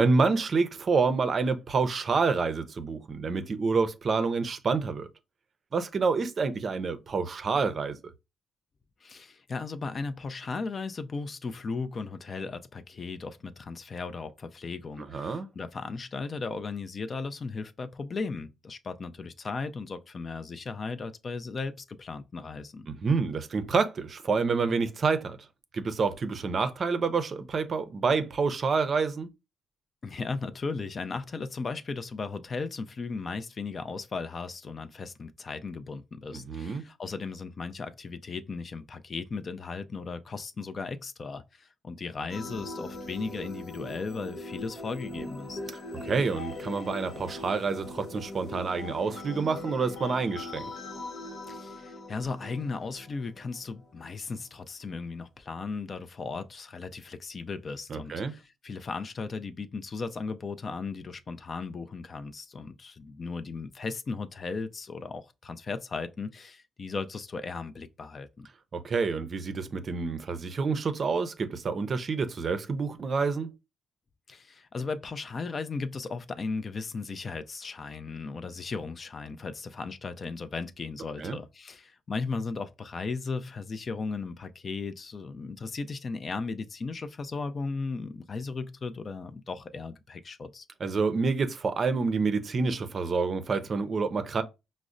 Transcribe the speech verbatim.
Mein Mann schlägt vor, mal eine Pauschalreise zu buchen, damit die Urlaubsplanung entspannter wird. Was genau ist eigentlich eine Pauschalreise? Ja, also bei einer Pauschalreise buchst du Flug und Hotel als Paket, oft mit Transfer oder auch Verpflegung. Aha. Und der Veranstalter, der organisiert alles und hilft bei Problemen. Das spart natürlich Zeit und sorgt für mehr Sicherheit als bei selbst geplanten Reisen. Mhm, das klingt praktisch, vor allem wenn man wenig Zeit hat. Gibt es da auch typische Nachteile bei, Pausch bei, Pau- bei Pauschalreisen? Ja, natürlich. Ein Nachteil ist zum Beispiel, dass du bei Hotels und Flügen meist weniger Auswahl hast und an festen Zeiten gebunden bist. Mhm. Außerdem sind manche Aktivitäten nicht im Paket mit enthalten oder kosten sogar extra. Und die Reise ist oft weniger individuell, weil vieles vorgegeben ist. Okay, und kann man bei einer Pauschalreise trotzdem spontan eigene Ausflüge machen oder ist man eingeschränkt? Ja, so eigene Ausflüge kannst du meistens trotzdem irgendwie noch planen, da du vor Ort relativ flexibel bist. Und Okay. viele Veranstalter, die bieten Zusatzangebote an, die du spontan buchen kannst. Und nur die festen Hotels oder auch Transferzeiten, die solltest du eher im Blick behalten. Okay, und wie sieht es mit dem Versicherungsschutz aus? Gibt es da Unterschiede zu selbstgebuchten Reisen? Also bei Pauschalreisen gibt es oft einen gewissen Sicherheitsschein oder Sicherungsschein, falls der Veranstalter insolvent gehen Okay. sollte. Manchmal sind auch Preise, Versicherungen im Paket. Interessiert dich denn eher medizinische Versorgung, Reiserücktritt oder doch eher Gepäckschutz? Also, mir geht's vor allem um die medizinische Versorgung, falls man im Urlaub mal krank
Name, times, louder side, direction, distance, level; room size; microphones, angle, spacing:
voice 1, 0.0-5.1 5.7-8.0 15.1-15.5 22.9-25.4 25.7-29.3 36.3-36.8 45.9-50.7 57.9-58.3 68.7-73.5 81.2-81.4 90.8-94.4, right 4 dB, 45° right, 0.5 m, -28 dB
voice 2, 9.0-22.9 30.0-45.6 51.5-68.5 74.3-90.7, left 4 dB, 40° left, 0.4 m, -36 dB
sound 1, 42.3-53.8, left 2 dB, 65° left, 1.0 m, -41 dB
5.0 x 2.0 x 2.5 m
cardioid pair, 90°, 0 cm